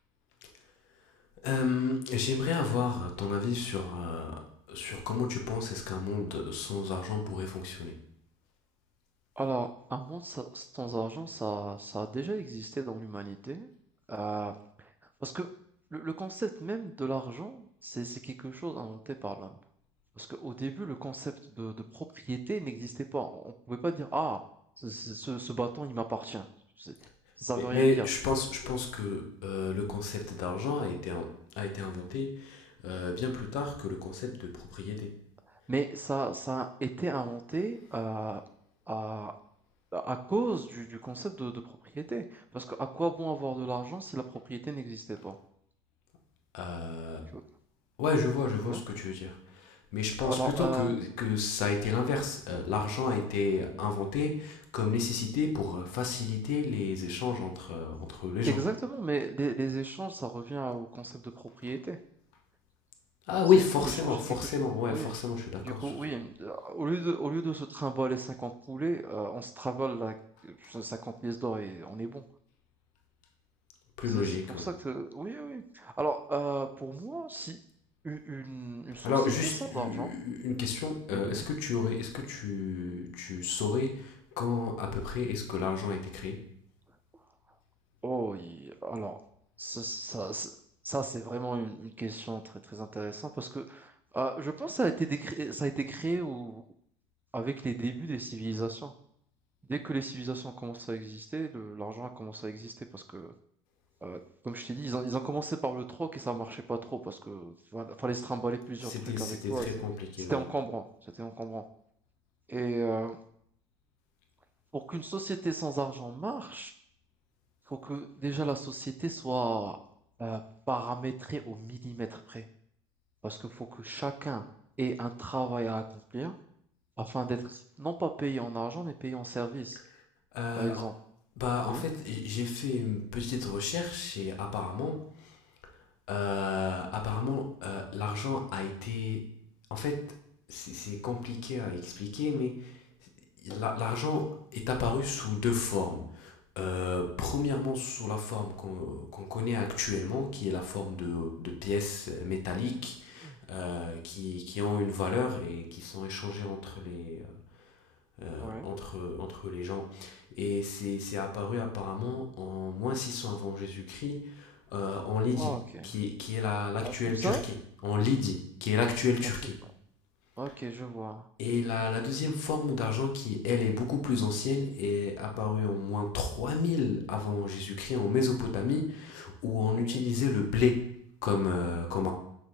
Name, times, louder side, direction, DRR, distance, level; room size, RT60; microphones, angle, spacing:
voice 1, 1.4-4.4 4.7-8.0 27.6-35.1 46.5-47.2 48.0-58.6 63.3-65.9 74.0-74.7 79.0-86.4 108.8-110.4 130.3-130.8 131.4-135.4 136.1-139.3 139.7-140.1 140.5-142.8 143.4-157.3 157.6-157.7 158.2-165.6 165.8-167.4 167.8-169.6 171.4-180.9 181.2-182.1, left 5 dB, 60° left, 4 dB, 0.9 m, -32 dB
voice 2, 9.4-13.7 14.1-14.5 14.8-14.9 15.2-15.5 15.9-19.6 20.2-24.4 24.8-26.4 26.8-26.9 27.4-28.1 35.7-38.4 38.9-39.3 39.9-45.4 47.3-47.4 48.6-48.8 50.2-50.9 58.4-62.0 63.5-63.6 64.0-64.5 64.9-65.1 65.6-70.1 70.4-72.2 74.0-77.6 78.0-80.1 81.1-81.5 88.0-89.2 89.6-90.5 90.8-96.6 97.3-98.9 99.7-103.3 104.0-109.8 110.2-111.6 112.5-113.2 114.7-116.7 117.7-119.8 120.2-120.4 120.7-122.5 123.2-124.4 124.8-125.8 126.1-126.3 127.0-129.8 130.5-130.9 131.6-131.8 153.2-153.4 158.3-158.7 165.3-165.9 166.8-167.4 170.4-171.3 179.8-180.0, right 3 dB, 10° right, 7 dB, 0.4 m, -35 dB
6.4 x 5.9 x 2.7 m, 0.70 s
figure-of-eight pair, 65°, 15 cm